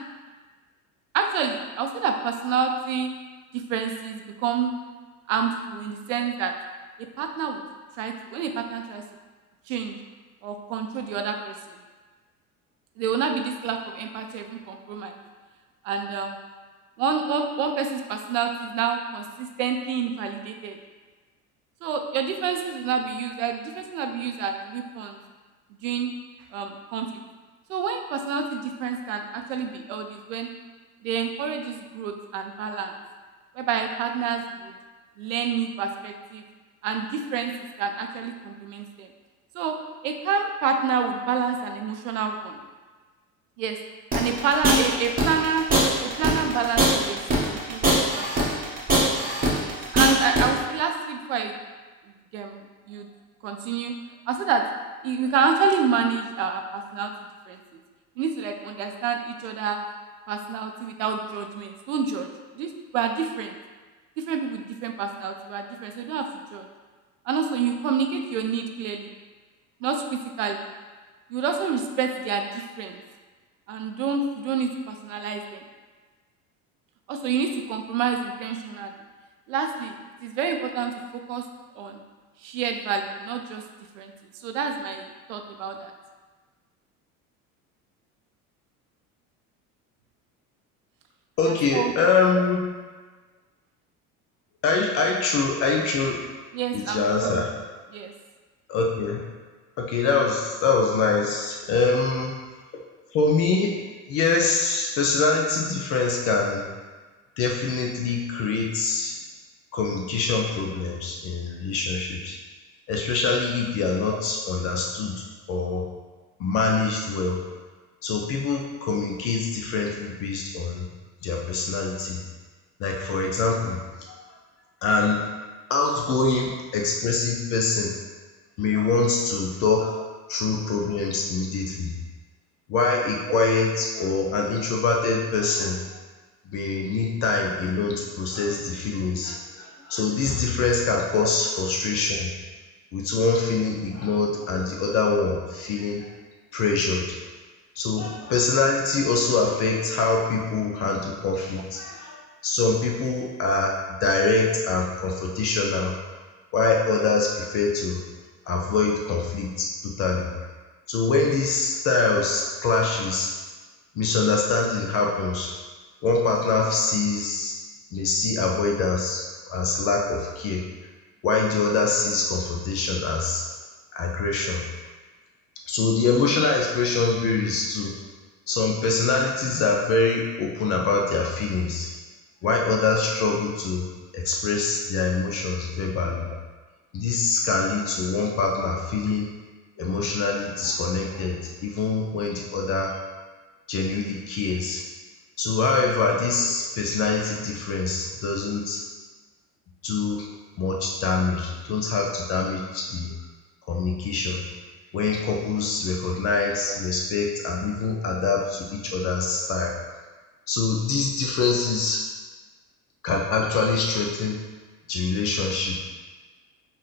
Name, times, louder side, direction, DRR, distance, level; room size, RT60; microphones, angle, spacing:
voice 1, 1.1-3.1 3.5-4.7 5.3-6.5 7.2-7.6 8.0-9.0 9.7-9.9 10.4-11.6 13.0-15.1 15.8-16.4 17.0-20.8 21.8-25.2 25.8-26.1 26.5-27.2 27.7-30.5 31.0-32.9 33.6-34.7 35.2-36.4 36.8-39.1 39.5-39.8 40.0-42.6 43.6-43.8 44.1-45.7 46.0-47.2 47.5-48.5 49.6-51.6 52.3-52.6 52.9-53.1 53.4-53.9 54.3-54.7 55.0-57.1 57.5-57.6 58.2-59.8 60.3-62.3 62.6-63.5 64.2-66.7 67.3-69.1 69.8-70.7 71.3-73.0 73.7-75.6 77.1-78.9 79.5-80.9 81.3-81.4 81.8-82.0 82.4-83.6 84.0-84.1 84.4-85.9 91.7-91.9 96.5-97.4 97.9-98.1, right 6 dB, 60° right, 6 dB, 0.6 m, -28 dB
sound 1, 44.1-50.4, right 1 dB, 20° right, 1.0 m, -21 dB
voice 2, 91.4-92.6 94.6-96.3 96.7-97.5 98.7-99.2 99.8-102.4 102.7-102.8 103.1-103.8 104.1-106.7 107.4-109.2 109.7-112.4 112.9-115.9 116.4-117.4 118.0-120.9 121.2-122.2 122.8-124.4 124.8-125.2 125.7-128.0 128.6-130.0 130.3-131.9 132.7-136.0 136.4-142.3 142.9-146.1 146.5-147.2 147.8-155.9 156.5-158.1 158.4-160.3 160.9-163.4 163.9-165.5 166.0-167.6 167.9-170.6 171.2-173.5 173.9-174.7 175.7-178.0 178.5-182.0 182.4-186.3 186.9-189.3 189.8-193.0 193.7-194.9 195.4-198.8 199.8-203.3 203.7-204.5 204.9-209.7 210.5-212.0 213.0-214.4 214.9-215.8, left 4 dB, 35° left, 0 dB, 0.4 m, -24 dB
5.4 x 2.2 x 3.2 m, 1.3 s
figure-of-eight pair, 70°, 44 cm